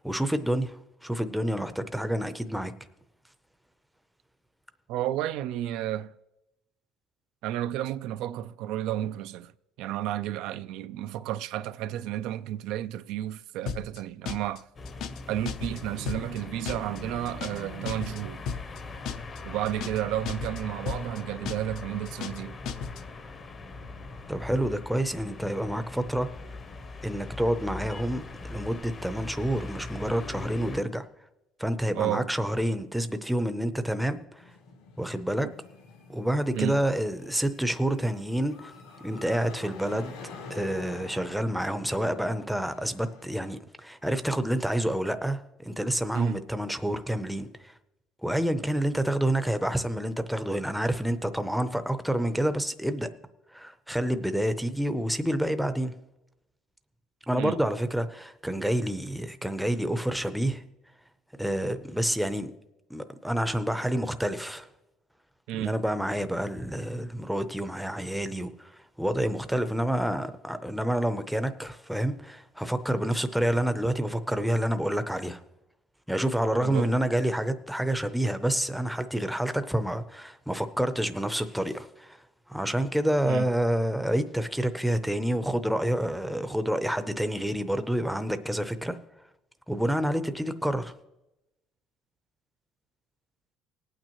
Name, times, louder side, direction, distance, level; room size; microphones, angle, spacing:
voice 1, 0.0-2.7 24.3-26.3 27.0-31.1 31.6-34.4 35.0-35.5 36.1-38.7 39.0-40.2 40.5-47.7 48.2-53.1 53.5-55.9 57.3-60.6 61.4-62.5 62.9-64.7 65.6-75.4 76.1-89.0 89.7-90.9, right 1 dB, ahead, 0.6 m, -28 dB
voice 2, 4.9-6.1 7.4-9.5 9.8-14.6 15.3-18.4 19.4-22.6 31.9-32.3 36.5-36.8 46.1-46.4 57.3-57.6 65.5-65.8 76.6-76.9 83.2-83.5, right 12 dB, 75° right, 0.3 m, -32 dB
sound 1, 13.7-14.0 14.3-14.6 14.9-15.2 15.5-16.4 16.7-17.0 17.3-17.6 17.9-18.2 18.5-18.8 19.1-19.4 19.7-20.0 20.3-20.6 20.9-21.2 21.5-21.8 22.1-22.4 22.7-23.0, left 7 dB, 65° left, 0.6 m, -34 dB
sound 2, 14.8-30.8, left 3 dB, 25° left, 0.7 m, -41 dB
sound 3, 34.4-43.6, left 4 dB, 85° left, 3.7 m, -47 dB
19.5 x 9.0 x 3.0 m
cardioid pair, 155°, 0 cm